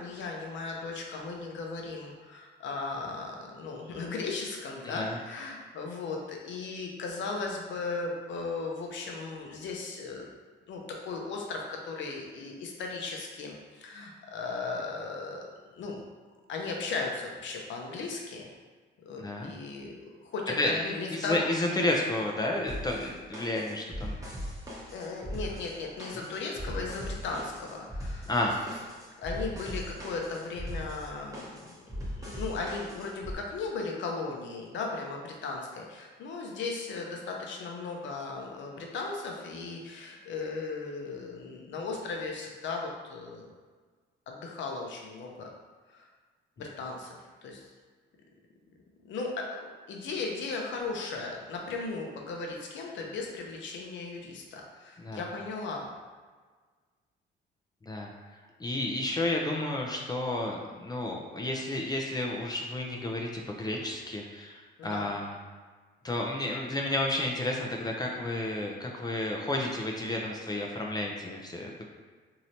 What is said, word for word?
Я и моя дочка, мы не говорим, а, ну, на греческом, да. Да. Вот, и казалось бы, э, в общем, здесь, э, ну, такой остров, который и исторически, э, ну, они общаются вообще по-английски, э, Да. и хоть Это это не не из-за второй. из-за турецкого, да, э, там влияния, что там? Э, нет нет нет, не из-за турецкого, а из-за британского. А. Они были какое-то время, ну, они вроде бы как не были колонией, да, прямо британской, но здесь, э, достаточно много, э, британцев, и, э, на острове всегда вот, э, отдыхало очень много британцев. То есть, ну, э, идея идея хорошая- напрямую поговорить с кем-то без привлечения юриста. Я Да. поняла. Да. И еще я думаю, что, ну, если если уж вы не говорите по-гречески, Да. а, то мне для меня вообще интересно тогда, как вы как вы ходите в эти ведомства и оформляете все это?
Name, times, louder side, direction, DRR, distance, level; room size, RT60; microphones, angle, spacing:
voice 1, 0.0-10.3 10.7-15.5 15.7-16.0 16.5-18.5 19.1-21.5 24.9-28.5 29.2-43.5 44.3-45.5 45.9-46.1 46.6-47.7 49.0-55.9 64.8-65.1, left 3 dB, 70° left, 0 dB, 0.6 m, -37 dB
voice 2, 4.8-5.2 19.2-19.5 20.6-20.8 21.1-24.3 26.1-26.2 28.3-28.6 55.0-55.2 57.8-65.4 66.0-71.8, left 1 dB, 20° left, -1 dB, 0.4 m, -31 dB
sound 1, 22.7-33.4, equal, 15° right, 0.8 m, -39 dB
3.1 x 2.7 x 2.7 m, 1.5 s
cardioid pair, 90°, 20 cm